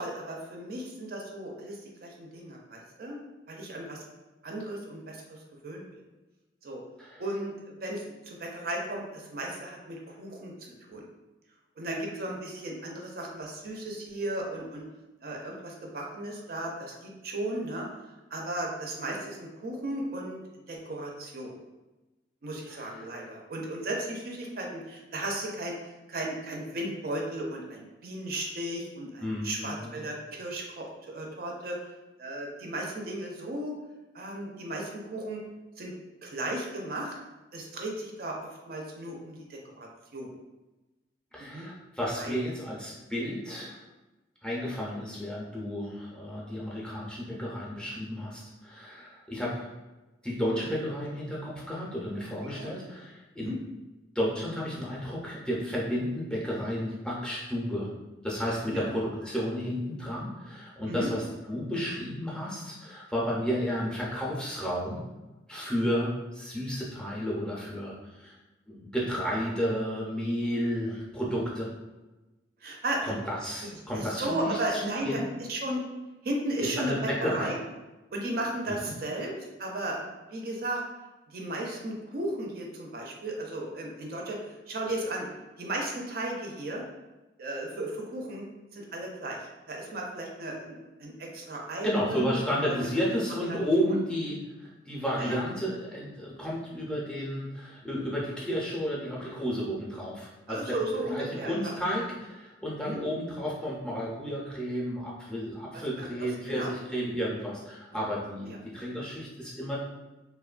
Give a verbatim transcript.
Aber für mich sind das so alles die gleichen Dinge, weißt du? Weil ich an was anderes und Besseres gewöhnt bin. So, und wenn's zur Bäckerei kommt, das meiste hat mit Kuchen zu tun. Und dann gibt's noch 'n bisschen andere Sachen, was Süßes hier und und, äh, irgendwas Gebackenes da, das gibt's schon, ne? Aber das meiste sind Kuchen und Dekoration, muss ich sagen, leider. Und und selbst die Süßigkeiten, da hast du kein kein kein Windbeutel und einen Bienenstich und ein Mhm. Schwarzwälder Kirschko t äh, Torte. Äh, die meisten Dinge so ähm, die meisten Kuchen sind gleich gemacht. Es dreht sich da oftmals nur um die Dekoration. Mhm, Was mir jetzt als Bild eingefallen ist, während du, äh, die amerikanischen Bäckereien beschrieben hast. Ich habe die deutsche Bäckerei im Hinterkopf gehabt oder mir vorgestellt. In Deutschland habe ich den Eindruck, wir verbinden Bäckerei mit Backstube. Das heißt, mit der Ja. Produktion hinten dran. Und das, Mhm. was du beschrieben hast, war bei mir eher 'n Verkaufsraum für süße Teile oder für Getreide, Mehl, Produkte. Ah, Kommt das s kommt das für so, dich aber nein, da hin? ist schon hinten ist Ist schon dann 'ne 'ne Bäckerei Bäckerei. und die machen das Mhm. selbst. Aber wie gesagt, die meisten Kuchen hier zum Beispiel, also, ähm, in Deutschland schau dir's an, die meisten Teige hier, äh, für für Kuchen sind alle gleich. Da ist mal vielleicht 'ne 'n 'n extra Ei Genau, so was drin oder Standardisiertes und oder oben die die ja, ja. Variante ent kommt über den ü über die Kirsche oder die Aprikose obendrauf. Also, der So so der alte ungefähr, ja. Grundteig und dann Mhm. obendrauf kommt Maracuja-Creme, Apfel Das das Apfelcreme, genau. Pfirsichcreme, irgendwas. Aber die Ja. die Trägerschicht ist immer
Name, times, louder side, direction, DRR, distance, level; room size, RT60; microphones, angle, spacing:
voice 1, 0.0-3.2 3.5-4.0 4.4-5.8 6.6-6.8 7.2-11.0 11.8-14.8 15.2-17.9 18.3-21.5 22.4-25.8 26.1-31.8 32.2-33.7 34.1-35.4 35.8-35.9 36.2-37.1 37.5-40.3 41.4-41.7 42.2-42.3 52.4-52.7 53.4-53.6 58.7-58.9 60.8-61.1 72.6-73.0 73.6-75.8 76.2-77.6 78.1-79.3 79.6-80.8 81.3-85.3 85.6-86.8 87.4-88.5 88.7-92.9 93.4-94.0 95.2-95.4 100.5-101.7 102.8-103.0 105.7-106.7 107.9-108.1 108.5-108.6, right 1 dB, 55° right, 0 dB, 0.4 m, -35 dB
voice 2, 22.7-23.1 29.2-29.9 41.3-43.8 44.4-49.7 50.2-53.5 54.2-57.9 58.2-65.0 65.5-68.4 68.7-71.7 73.0-75.3 76.6-77.5 78.8-78.9 91.8-100.8 101.1-109.8, equal, 5° left, -6 dB, 0.4 m, -32 dB
2.9 x 2.1 x 2.3 m, 1.1 s
head